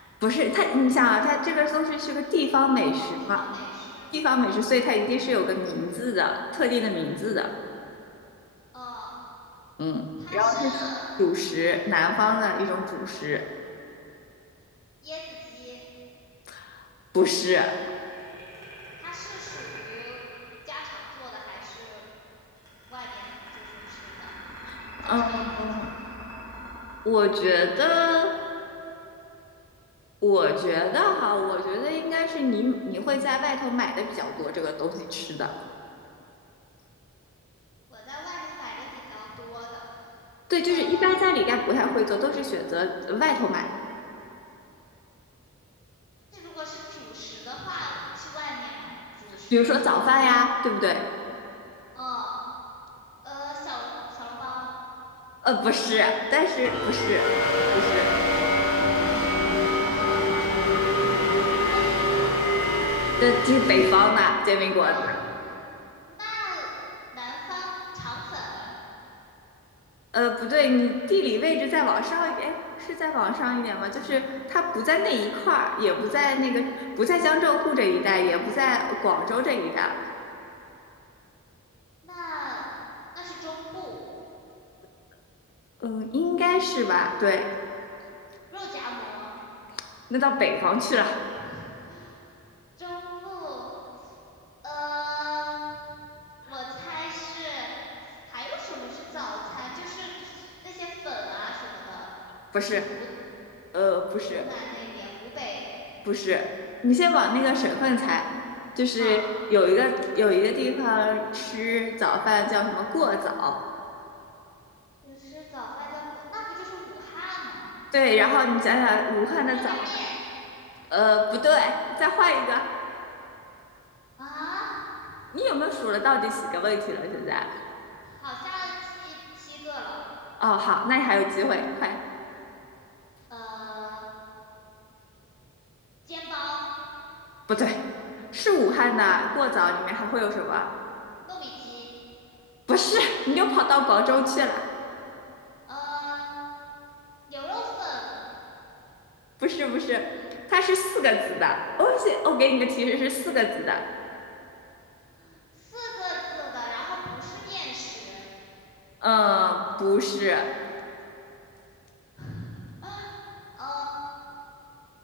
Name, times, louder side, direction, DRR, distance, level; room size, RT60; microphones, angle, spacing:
voice 1, 0.2-3.5 4.1-7.6 9.8-10.7 11.2-13.5 16.5-16.9 17.1-17.8 24.7-25.9 27.1-28.4 30.2-35.6 40.5-43.7 49.5-51.1 55.4-57.3 57.7-58.3 63.2-65.0 70.1-80.1 85.8-87.5 90.1-91.2 102.5-102.9 103.7-104.5 106.0-106.5 106.8-108.3 108.8-109.2 109.5-113.6 117.9-119.7 120.9-122.8 125.3-127.6 130.4-132.0 137.5-137.9 138.3-140.8 142.7-144.7 149.4-150.1 150.5-153.9 159.0-160.7, left 5 dB, 45° left, 8 dB, 0.4 m, -23 dB
voice 2, 3.0-4.1 8.7-9.2 10.2-11.0 15.0-15.8 19.0-20.2 20.7-22.0 22.9-24.3 25.0-26.2 37.9-39.9 40.7-41.2 46.3-49.7 51.9-52.3 53.2-54.7 59.9-60.8 61.7-62.8 64.8-65.8 66.0-66.7 67.1-68.7 82.0-82.6 83.1-84.0 88.5-89.3 91.4-92.1 92.8-93.7 94.0-94.1 94.6-95.8 96.4-97.7 98.3-102.1 102.6-103.2 104.3-105.7 109.0-109.2 115.0-117.7 119.5-120.1 124.2-125.5 128.0-130.0 133.3-134.1 136.0-136.6 141.2-141.9 145.7-146.4 147.3-148.2 155.2-158.3 162.2-162.5 162.8-163.2 163.5-163.8, left 1 dB, 15° left, -5 dB, 1.3 m, -36 dB
sound 1, 18.0-21.1 22.6-28.1, equal, 15° right, 1.7 m, -42 dB
sound 2, 56.6-64.0, left 2 dB, 65° left, 1.0 m, -24 dB
6.9 x 5.4 x 6.3 m, 2.9 s
head